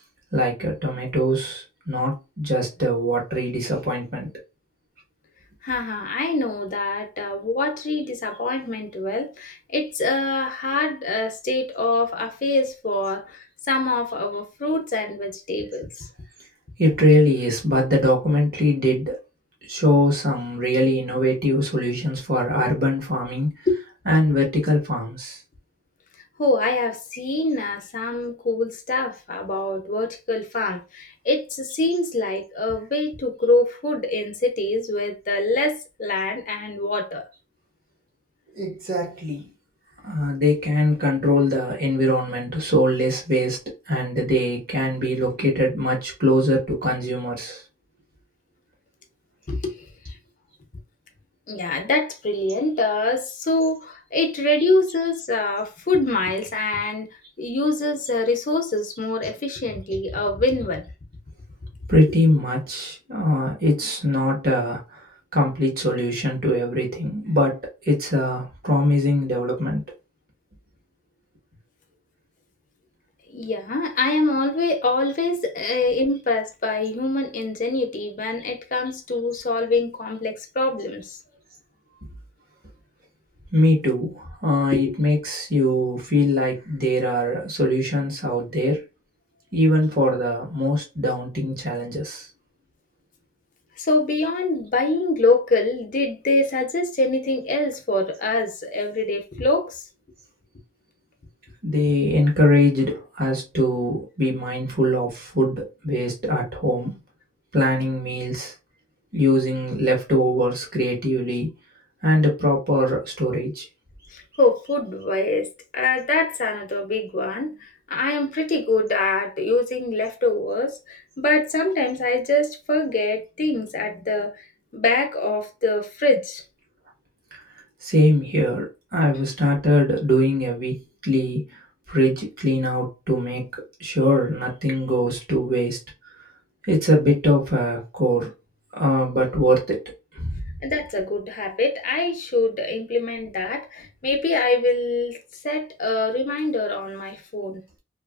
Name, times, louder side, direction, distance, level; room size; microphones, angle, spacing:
voice 1, 0.3-4.3 16.8-19.2 19.7-23.5 24.0-25.4 38.5-39.5 40.0-43.6 43.9-47.6 61.9-65.0 65.3-67.6 67.9-69.8 83.5-88.8 89.5-92.3 101.6-106.9 107.5-108.5 109.1-111.5 112.0-113.6 127.8-128.7 128.9-131.6 131.9-133.5 133.8-135.8 136.7-138.3 138.8-139.8 140.1-140.3, left 1 dB, 55° right, 1.2 m, -22 dB
voice 2, 5.6-16.1 23.7-23.8 26.4-37.2 49.5-49.7 50.1-50.2 51.5-57.1 57.4-60.8 73.3-81.2 84.7-84.9 93.8-99.8 114.1-124.4 124.7-126.4 140.6-145.2 145.4-147.8, left 2 dB, 45° left, 0.6 m, -24 dB
2.7 x 2.4 x 2.4 m
head